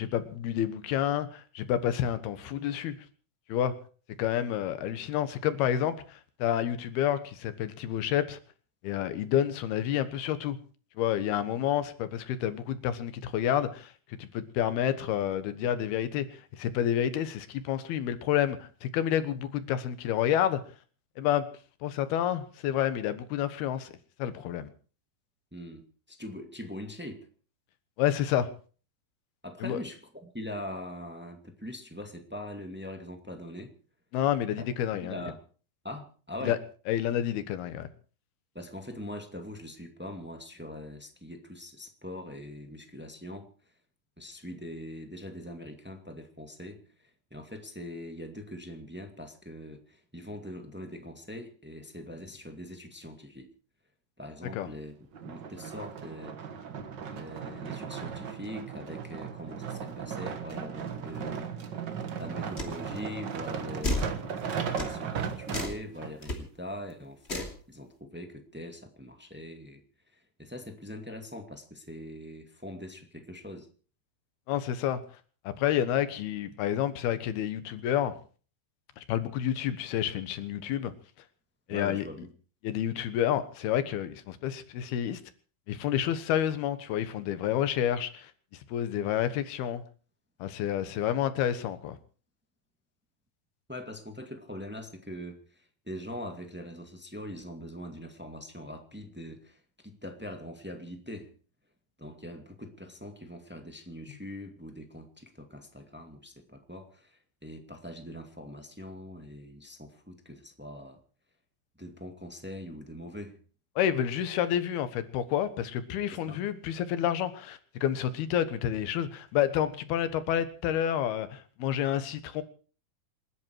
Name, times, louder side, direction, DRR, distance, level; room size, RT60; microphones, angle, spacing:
voice 1, 0.0-3.0 3.5-3.7 4.2-8.4 8.8-10.6 11.0-20.6 21.2-21.5 21.8-23.9 24.2-24.7 28.0-28.5 29.6-29.8 34.1-35.2 36.4-36.6 36.9-37.9 54.5-54.7 74.5-75.0 75.4-78.1 79.0-80.9 81.7-82.0 82.6-85.2 85.7-88.3 88.7-89.8 90.4-92.0 113.8-122.4, left 10 dB, 90° left, 12 dB, 3.3 m, -29 dB
voice 2, 25.5-27.3 29.4-33.7 34.6-34.7 34.9-35.4 35.8-36.6 38.5-43.5 44.2-53.5 54.2-56.5 57.1-61.9 62.2-69.8 70.1-73.7 81.7-82.3 93.7-101.3 102.0-111.0 111.8-113.4 116.1-116.4, left 1 dB, 5° right, 5 dB, 1.0 m, -42 dB
sound 1, 55.1-66.1 66.8-66.9, right 7 dB, 60° right, 1.1 m, -37 dB
sound 2, 62.6-62.7 63.8-64.1 64.8-64.9 65.5-65.8 66.2-66.4 67.3-67.6, left 2 dB, 20° left, 2.6 m, -31 dB
28.0 x 11.0 x 4.7 m, 0.40 s
omnidirectional pair, 4.4 m